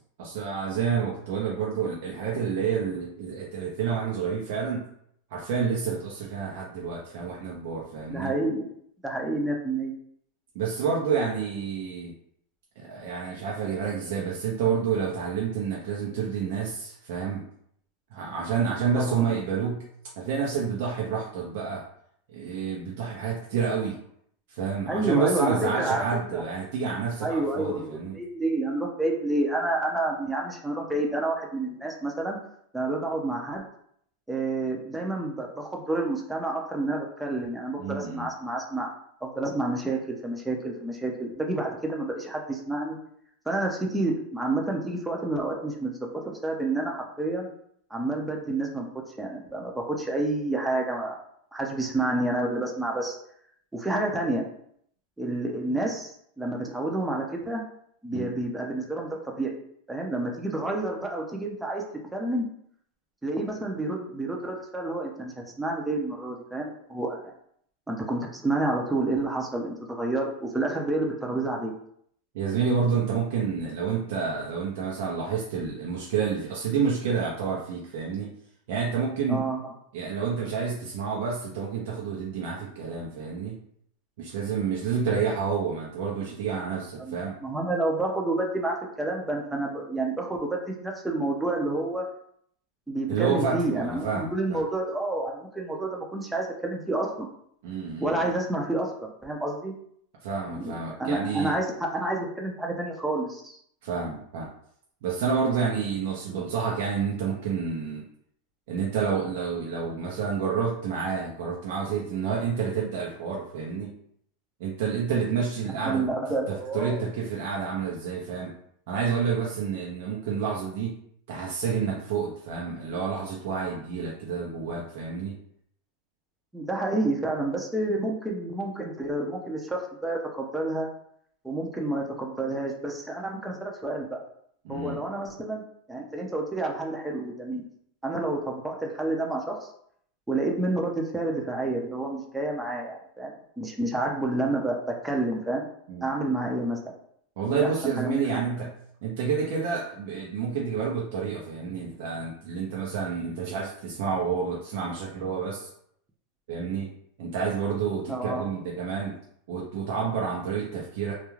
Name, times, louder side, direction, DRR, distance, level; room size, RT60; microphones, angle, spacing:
voice 1, 0.2-4.8 5.3-8.3 10.5-12.1 12.8-17.4 18.1-19.8 20.2-21.8 22.3-24.0 24.5-28.1 37.8-38.3 58.1-58.3 72.3-78.3 78.7-79.5 79.9-83.6 84.2-87.3 93.1-94.6 97.6-98.3 100.2-101.5 103.8-104.5 105.0-108.0 108.7-113.9 114.6-116.0 116.5-118.5 118.9-120.9 121.3-125.3 134.6-135.0 145.9-146.0 147.4-148.7 149.0-155.7 156.5-156.9 157.2-159.1 159.5-161.1, right 6 dB, 70° right, -4 dB, 0.6 m, -29 dB
voice 2, 8.1-8.7 9.0-9.9 19.0-19.4 24.9-26.0 26.3-26.4 27.2-32.4 32.7-33.6 34.3-38.9 39.2-43.0 43.5-47.5 47.9-48.9 49.2-51.2 51.5-53.2 53.7-54.4 55.2-57.6 58.0-59.5 59.9-61.8 62.1-62.4 63.2-67.2 67.9-71.7 79.3-79.7 87.0-92.0 92.9-97.3 98.0-99.7 100.5-103.6 115.7-117.0 126.5-130.9 131.4-134.2 134.7-135.6 135.9-137.6 138.0-139.7 140.3-145.7 146.0-146.8 147.5-148.5 158.1-158.5, right 2 dB, 5° right, 0 dB, 0.5 m, -29 dB
2.4 x 2.3 x 3.1 m, 0.67 s
supercardioid pair, 130°, 0 cm